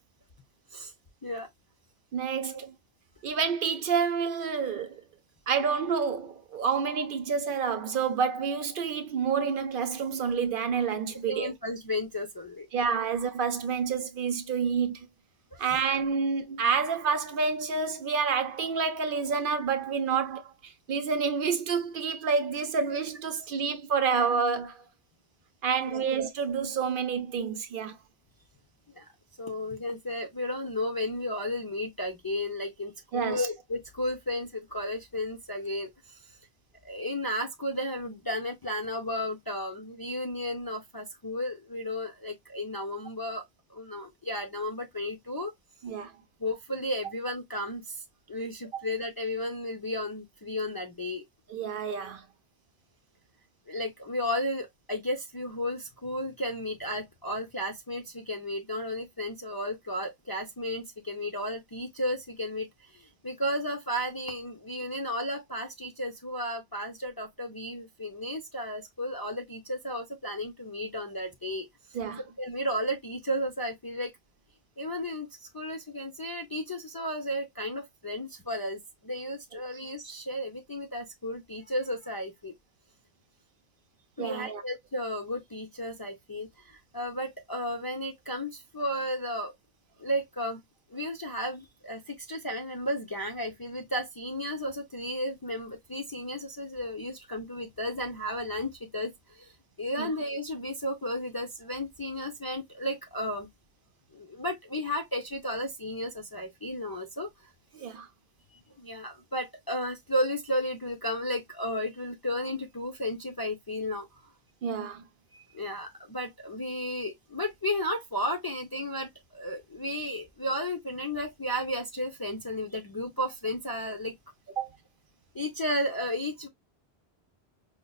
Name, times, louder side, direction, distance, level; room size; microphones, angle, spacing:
voice 1, 2.1-2.7 3.2-5.0 5.5-11.5 12.7-15.1 15.6-24.8 25.6-28.0 33.1-33.5 45.8-46.1 48.7-48.8 51.5-52.2 71.9-72.2 84.2-84.6 100.0-100.1 107.7-108.1 114.6-115.0 124.6-124.7, right 6 dB, 65° right, 0.7 m, -29 dB
voice 2, 11.3-12.7 15.5-15.8 25.8-26.1 29.0-29.1 29.4-36.2 36.8-43.4 43.7-45.5 46.4-48.0 48.3-51.2 53.7-62.7 62.9-72.0 72.4-74.1 74.8-82.5 84.2-89.5 90.0-90.6 90.9-99.5 99.8-103.5 104.1-107.3 107.8-107.9 108.8-114.1 115.3-124.1 125.3-126.5, left 1 dB, 35° left, 0.4 m, -33 dB
5.1 x 2.0 x 2.3 m
omnidirectional pair, 1.1 m